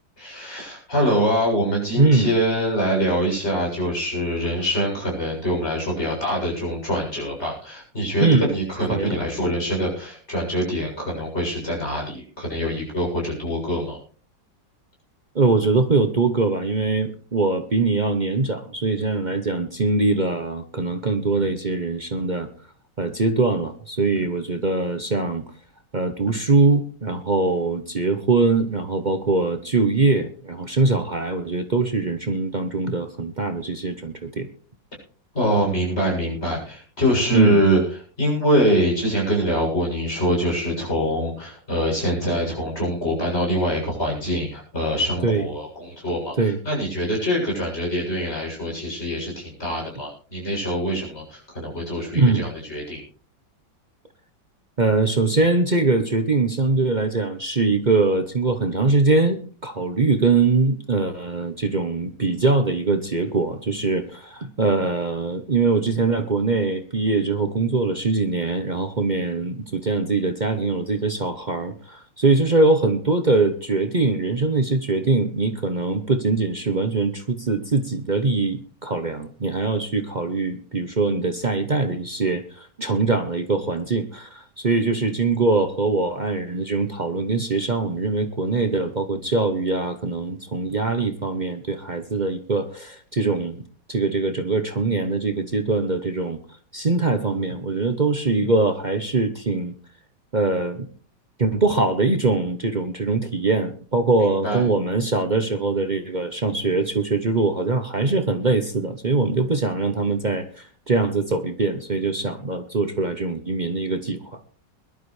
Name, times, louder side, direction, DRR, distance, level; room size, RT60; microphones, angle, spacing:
voice 1, 0.2-14.0 35.3-37.8 38.2-53.0 104.2-104.7, equal, 35° left, -2 dB, 7.6 m, -24 dB
voice 2, 2.0-2.3 8.2-8.4 8.9-9.1 15.3-22.5 23.0-25.4 25.9-34.5 37.3-37.6 45.2-45.4 46.4-46.6 52.1-52.5 54.8-93.6 93.9-96.4 96.7-99.7 100.3-100.9 101.4-114.6, right 3 dB, 35° right, 8 dB, 0.7 m, -22 dB
22.0 x 12.0 x 3.2 m, 0.41 s
omnidirectional pair, 1.9 m